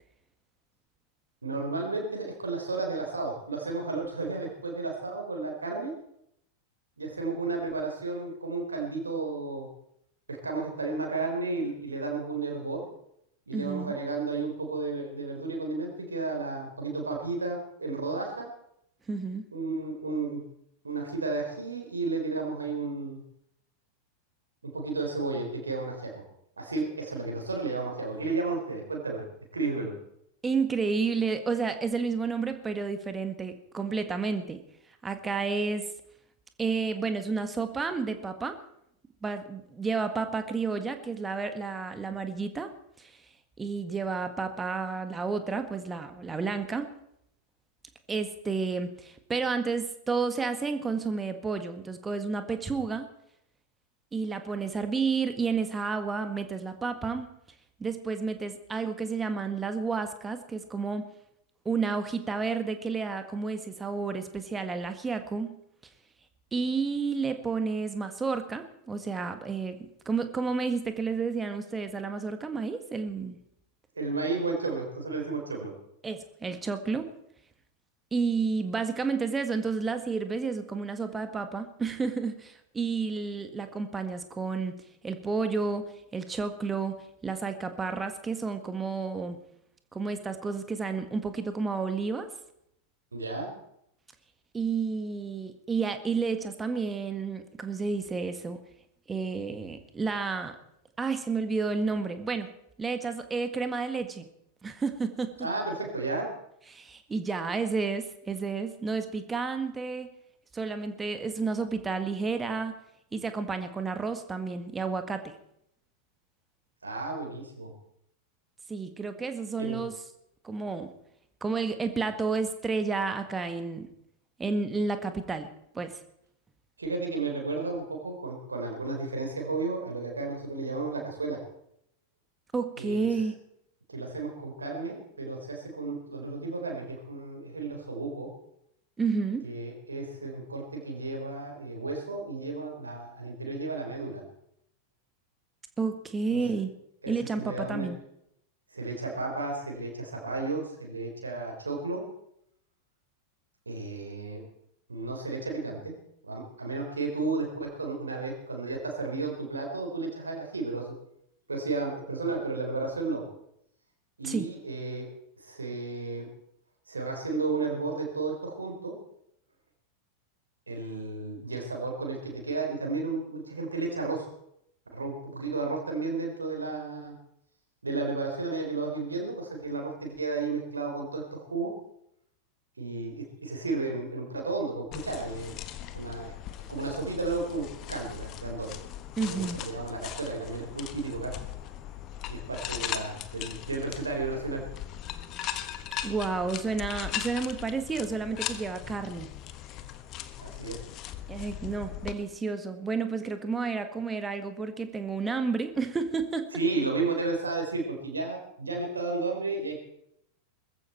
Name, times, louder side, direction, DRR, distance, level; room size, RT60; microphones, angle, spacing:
voice 1, 1.4-5.9 7.0-9.7 10.3-12.9 13.5-18.5 19.5-20.5 20.8-23.2 24.6-26.2 26.6-29.9 74.0-75.7 93.1-93.5 105.4-106.3 116.8-117.8 119.6-119.8 126.8-131.4 132.8-133.1 133.9-138.3 139.4-144.2 146.3-146.4 147.0-147.9 148.7-152.1 153.7-154.5 154.9-156.0 156.2-160.9 161.5-163.3 164.2-165.1 165.4-166.3 166.9-169.0 170.7-174.3 174.9-177.1 177.8-181.7 182.8-185.6 185.9-186.4 186.7-188.8 189.2-191.4 192.3-194.7 200.4-200.9 206.5-209.9, right 3 dB, 75° right, 2 dB, 4.0 m, -33 dB
voice 2, 13.5-14.0 19.1-19.4 30.4-34.6 35.0-35.9 36.6-38.6 39.2-42.7 43.0-43.1 43.6-46.9 48.1-53.1 54.1-57.3 57.8-61.1 61.6-65.6 66.5-69.8 70.0-73.4 76.0-77.1 78.1-84.8 85.0-86.9 87.2-89.4 89.9-92.3 94.5-98.6 99.1-100.6 101.0-102.5 102.8-104.3 104.6-105.5 106.7-110.1 110.5-112.8 113.1-115.3 118.7-119.9 120.4-120.9 121.4-123.9 124.4-125.5 125.7-125.9 132.5-133.3 139.0-139.5 145.8-146.7 147.1-148.0 164.2-164.5 189.2-189.6 196.0-199.3 201.3-206.5, right 4 dB, 15° right, 8 dB, 1.8 m, -31 dB
sound 1, 184.9-202.1, left 12 dB, 35° left, 1.3 m, -39 dB
21.0 x 15.0 x 4.5 m, 0.74 s
figure-of-eight pair, 90°, 0 cm